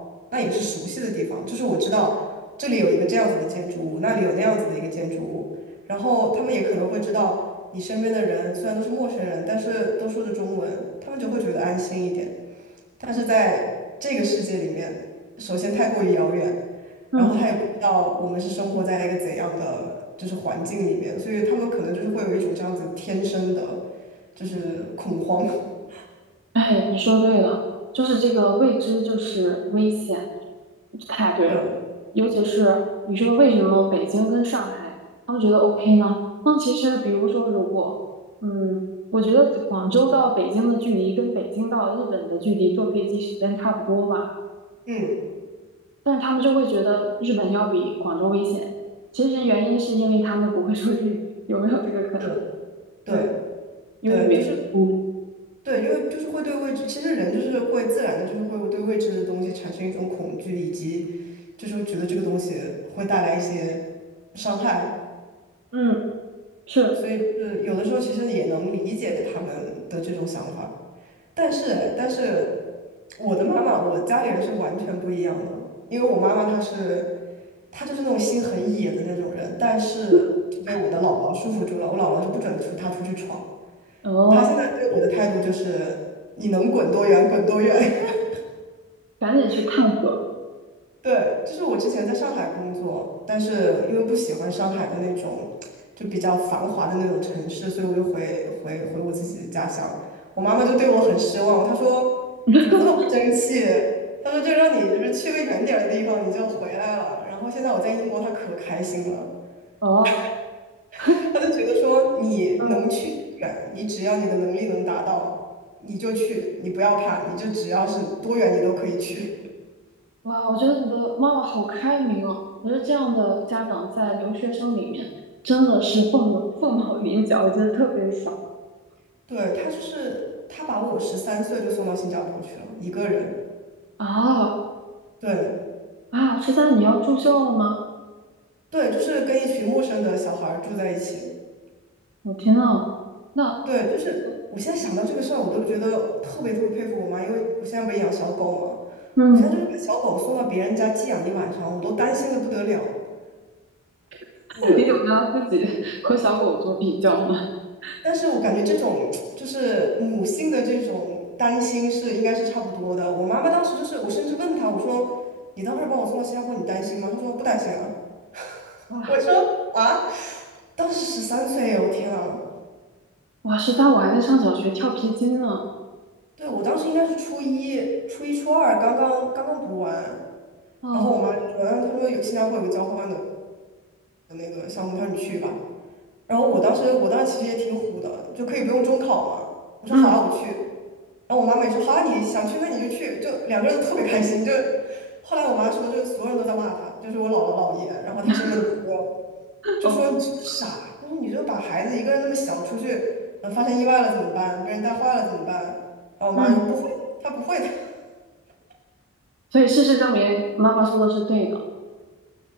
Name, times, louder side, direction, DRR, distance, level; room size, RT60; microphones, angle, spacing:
voice 1, 0.3-2.2 2.6-5.5 5.9-7.5 7.7-12.3 13.0-13.6 14.0-15.0 15.4-16.6 17.2-19.9 20.2-23.8 24.4-25.6 25.9-26.0 31.5-31.8 44.9-45.1 52.2-52.4 53.1-53.3 54.1-54.5 55.6-61.0 61.6-63.8 64.3-64.9 67.0-70.7 71.4-72.5 73.2-75.6 75.9-77.0 77.7-80.2 80.7-83.4 84.3-86.0 86.4-88.4 89.5-89.6 91.0-95.5 96.0-100.0 100.4-102.1 102.6-103.9 104.2-109.3 110.0-110.3 110.9-113.1 113.4-115.3 115.8-119.3 129.3-130.2 130.5-133.3 135.2-135.5 138.7-141.3 143.7-144.2 144.5-148.8 149.4-152.9 154.5-154.8 158.0-165.1 165.6-167.9 168.3-168.8 169.1-170.5 170.8-172.4 176.4-180.2 180.9-183.2 184.3-185.6 186.3-189.5 189.8-190.6 191.3-199.1 199.8-203.1 203.4-205.8 206.2-206.9 207.2-207.9, right 1 dB, 40° right, 0 dB, 8.0 m, -23 dB
voice 2, 26.5-27.6 27.9-30.3 31.1-31.6 32.1-32.8 33.1-34.9 35.3-36.2 36.4-37.9 38.4-38.8 39.1-44.3 46.1-48.7 49.1-51.2 51.5-52.2 53.1-53.2 54.0-54.4 54.7-54.9 65.7-66.0 66.7-67.0 80.1-80.3 80.7-80.8 84.0-84.4 89.2-90.2 102.5-102.8 109.8-110.2 111.0-111.3 112.6-112.8 120.2-122.4 122.6-125.1 125.4-128.3 134.0-134.5 136.1-137.8 142.2-142.8 143.4-143.6 149.2-149.5 154.6-157.4 157.8-157.9 168.9-169.1 173.4-175.6 180.8-181.1 189.9-190.1 198.3-198.6 199.6-200.0 206.4-206.6 209.5-211.6, right 2 dB, 65° right, 1 dB, 2.5 m, -20 dB
28.5 x 14.0 x 9.8 m, 1.3 s
head